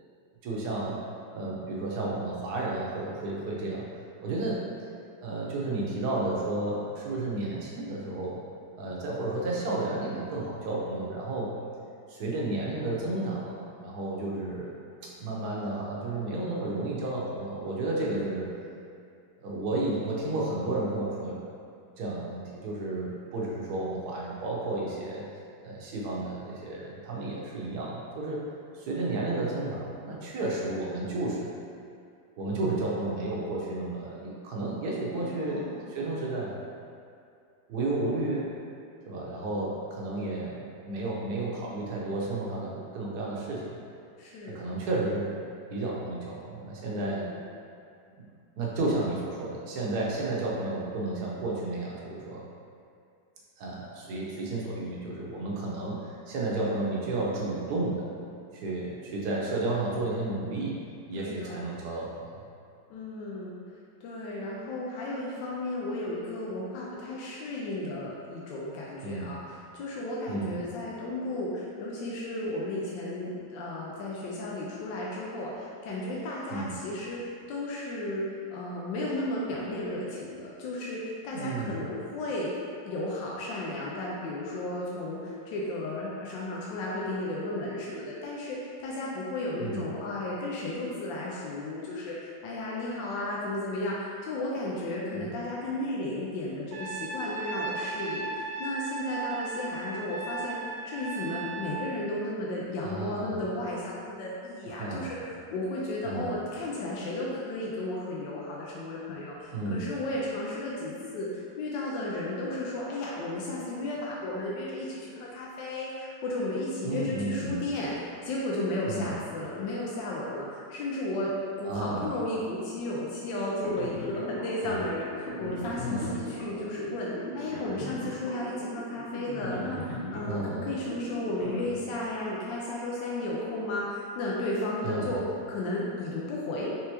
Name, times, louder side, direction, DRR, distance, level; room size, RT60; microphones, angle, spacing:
voice 1, 0.4-1.0 1.3-3.8 4.2-4.6 5.2-8.4 8.7-11.5 12.1-14.7 15.0-18.5 19.4-21.4 22.0-25.2 25.6-28.5 28.7-31.5 32.4-36.6 37.7-38.5 39.1-43.7 44.5-45.3 45.7-47.2 48.6-52.4 53.6-58.1 58.5-60.8 61.1-62.4 69.0-69.3 70.3-70.6 76.5-76.7 81.3-81.8 89.6-89.8 95.1-95.3 102.8-103.4 104.7-105.1 106.0-106.3 109.5-109.9 116.8-117.6 118.9-119.1 121.6-122.1 124.6-124.8 125.9-126.2 130.2-130.7 134.8-135.2, right 2 dB, 65° right, -4 dB, 1.2 m, -32 dB
voice 2, 18.0-18.3 35.2-36.0 44.2-44.6 46.9-47.4 61.2-61.7 62.9-63.5 64.0-77.2 77.5-78.2 78.5-82.5 82.8-117.9 118.2-135.2 135.5-136.7, left 1 dB, 80° left, -4 dB, 1.3 m, -34 dB
Trumpet, 96.7-101.8, right 3 dB, 80° right, 1.4 m, -36 dB
sound 1, 123.6-132.2, left 1 dB, 50° left, 0.8 m, -39 dB
4.4 x 3.4 x 2.9 m, 2.4 s
omnidirectional pair, 2.0 m